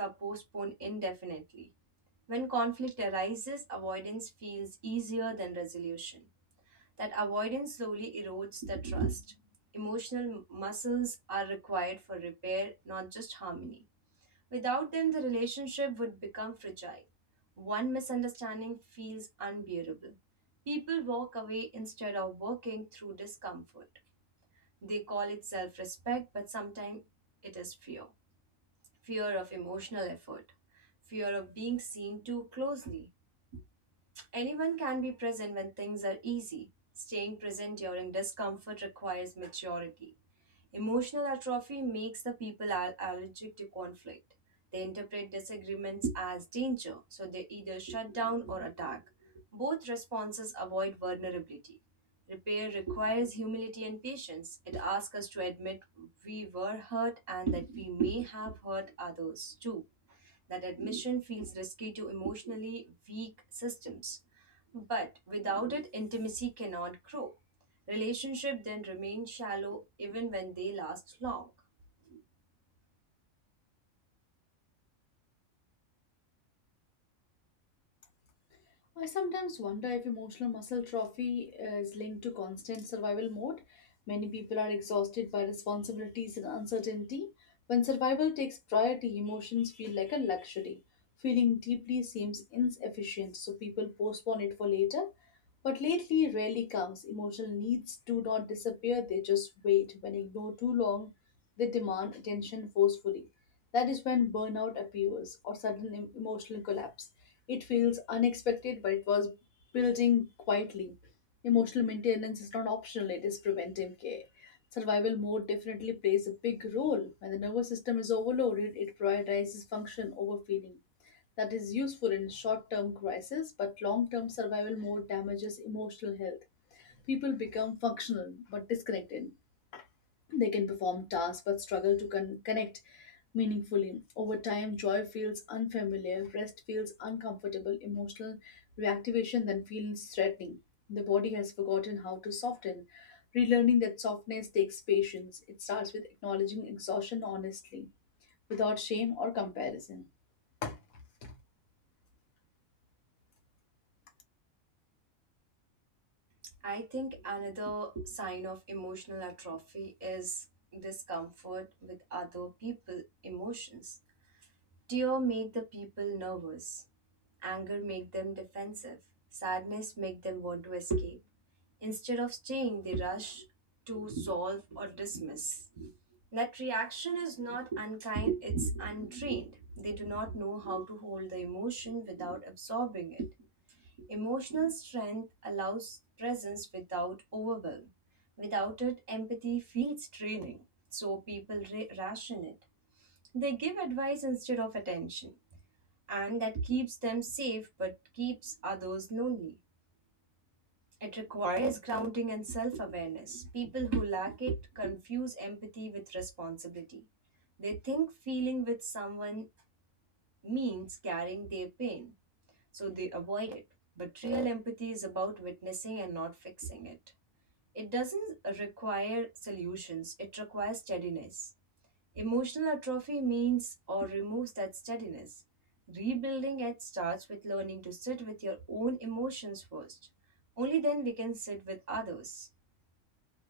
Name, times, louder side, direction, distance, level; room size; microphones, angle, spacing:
voice 1, 0.0-1.7 2.3-6.2 7.0-9.2 9.7-13.8 14.5-17.0 17.6-20.1 20.7-23.8 24.8-27.0 27.4-28.1 29.1-30.4 31.1-33.1 34.3-36.7 37.1-40.1 40.7-44.2 44.7-51.8 52.3-59.8 60.5-64.2 64.7-67.3 67.9-71.5 72.1-72.2 156.6-160.4 160.7-163.9 164.9-166.8 167.4-169.0 169.4-171.2 171.8-173.5 173.9-175.9 176.3-183.3 184.0-187.8 188.4-190.6 190.9-192.5 193.3-195.3 196.1-199.6 201.0-207.0 207.6-209.4 210.4-212.1 212.7-213.6 214.0-217.0 217.7-221.5 222.1-225.3 225.9-230.0 230.6-232.5, right 3 dB, 35° right, 0.8 m, -36 dB
voice 2, 79.0-83.6 84.1-87.3 87.7-90.8 91.2-95.1 95.6-101.1 101.6-103.3 103.7-106.9 107.5-109.3 109.7-110.9 111.4-120.8 121.4-126.4 127.1-129.3 129.7-129.8 130.3-140.6 140.9-147.9 148.5-150.1 150.6-150.8 151.2-151.3, left 6 dB, 90° left, 1.2 m, -32 dB
2.6 x 2.1 x 2.3 m
omnidirectional pair, 1.4 m